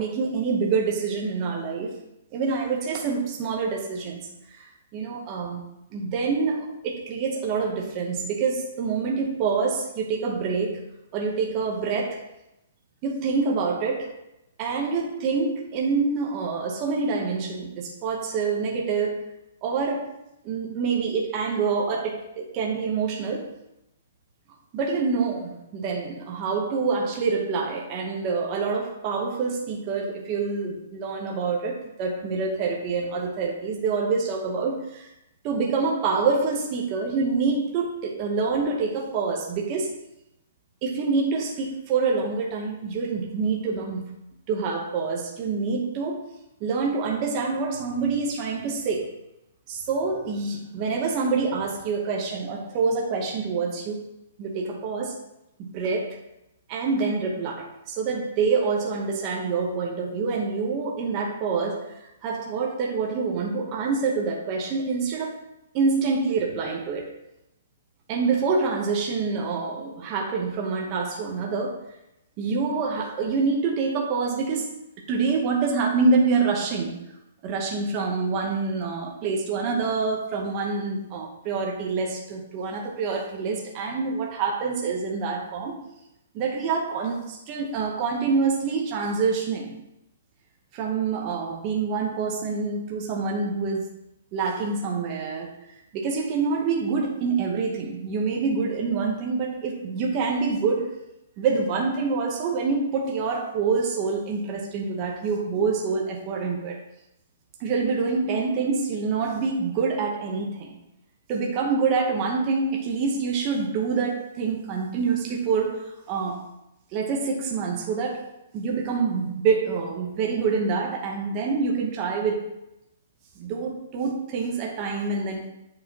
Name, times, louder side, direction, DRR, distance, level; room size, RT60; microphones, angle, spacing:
voice 1, 0.0-1.9 2.3-5.6 5.9-10.8 11.1-12.3 13.0-14.1 14.6-19.2 19.6-20.2 20.4-23.5 24.7-35.1 35.4-39.9 40.8-44.1 44.5-46.3 46.6-49.1 49.7-54.0 54.4-55.2 55.6-56.2 56.7-65.4 65.7-67.1 68.1-71.8 72.4-74.7 75.1-76.9 77.4-85.8 86.3-89.7 90.7-93.9 94.3-95.5 95.9-101.0 101.4-106.8 107.6-110.8 111.3-116.4 116.9-122.6 123.4-125.5, right 4 dB, 25° right, -1 dB, 0.8 m, -26 dB
8.2 x 4.8 x 2.8 m, 0.86 s
hypercardioid pair, 170°, 0 cm